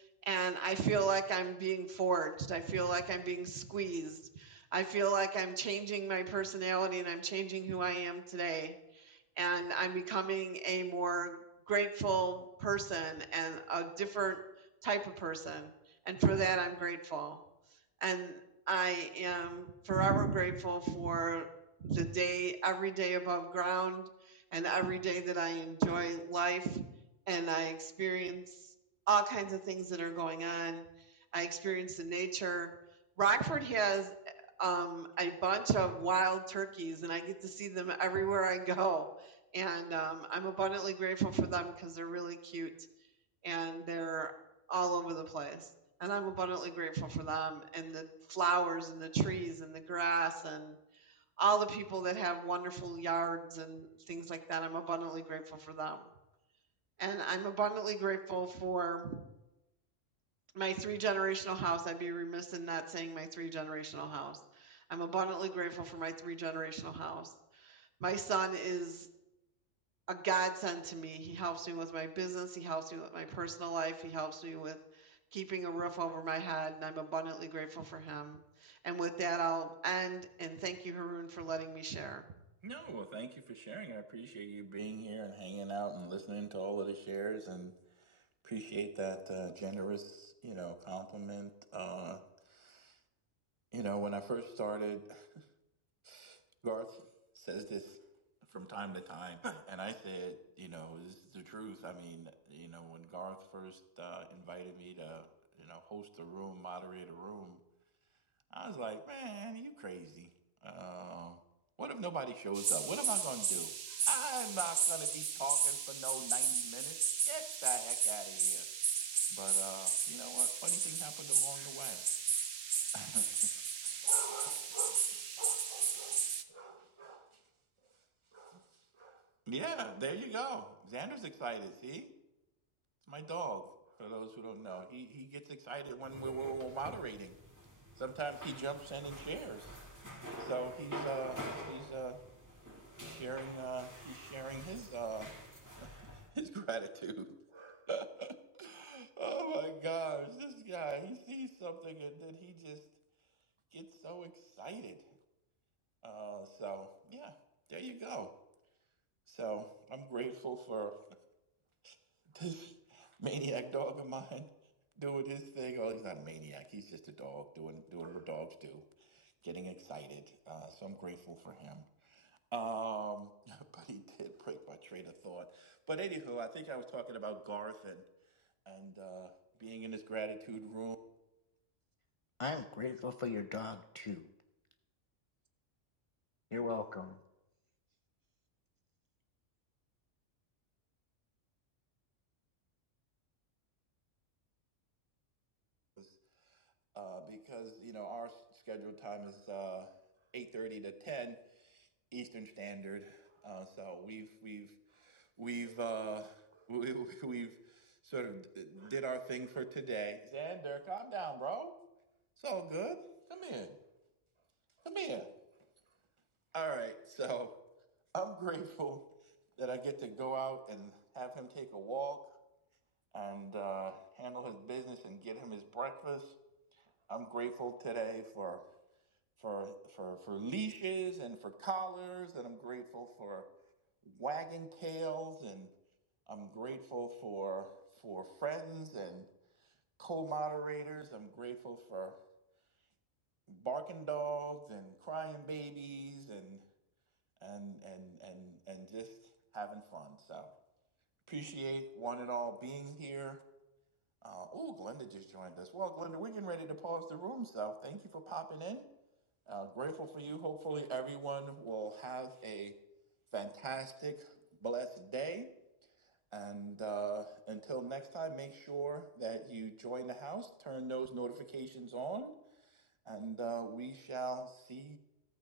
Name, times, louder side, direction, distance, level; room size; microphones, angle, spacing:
voice 1, 0.3-11.4 11.7-14.4 14.8-15.7 16.1-17.4 18.0-18.4 18.7-21.5 21.8-26.8 27.3-28.4 29.1-30.9 31.3-32.7 33.2-34.1 34.6-42.7 43.4-44.3 44.7-45.7 46.0-50.8 51.4-56.0 57.0-59.2 60.5-67.3 67.6-69.1 70.1-74.8 75.3-82.2, right 5 dB, 60° right, 1.1 m, -35 dB
voice 2, 82.6-87.7 88.1-92.2 92.5-93.0 93.7-95.4 96.0-97.1 97.3-98.0 98.5-105.3 105.5-107.6 108.5-110.3 110.6-111.4 111.8-113.7 114.1-117.0 117.2-118.6 119.3-122.0 122.9-123.5 123.8-127.4 128.3-128.6 129.0-132.1 133.1-133.6 133.9-137.3 138.0-139.8 140.4-142.2 143.1-145.3 145.8-152.8 153.7-155.0 156.0-157.3 157.7-158.3 159.3-161.0 161.8-162.0 162.3-164.5 165.0-168.8 169.1-178.0 178.7-179.3 179.6-181.0 196.0-196.1 196.9-199.9 200.3-211.8 212.4-213.0 213.3-213.8 214.8-215.3 216.5-217.6 218.1-219.0 219.6-222.2 223.1-226.3 227.1-228.6 229.4-233.5 234.1-235.7 236.3-237.7 238.0-239.3 240.0-242.2 243.5-246.6 247.4-249.2 249.5-250.5 251.3-253.4 254.2-258.9 259.5-262.7 263.3-264.3 264.6-265.5 266.3-272.4 272.7-275.0, right 4 dB, 30° right, 0.7 m, -42 dB
sound 1, 112.6-126.4, right 8 dB, 90° right, 1.3 m, -34 dB
sound 2, 136.0-146.3, equal, 15° right, 2.4 m, -48 dB
voice 3, 182.4-184.3 186.5-187.2, left 4 dB, 60° left, 0.3 m, -39 dB
15.0 x 13.5 x 3.8 m
omnidirectional pair, 1.3 m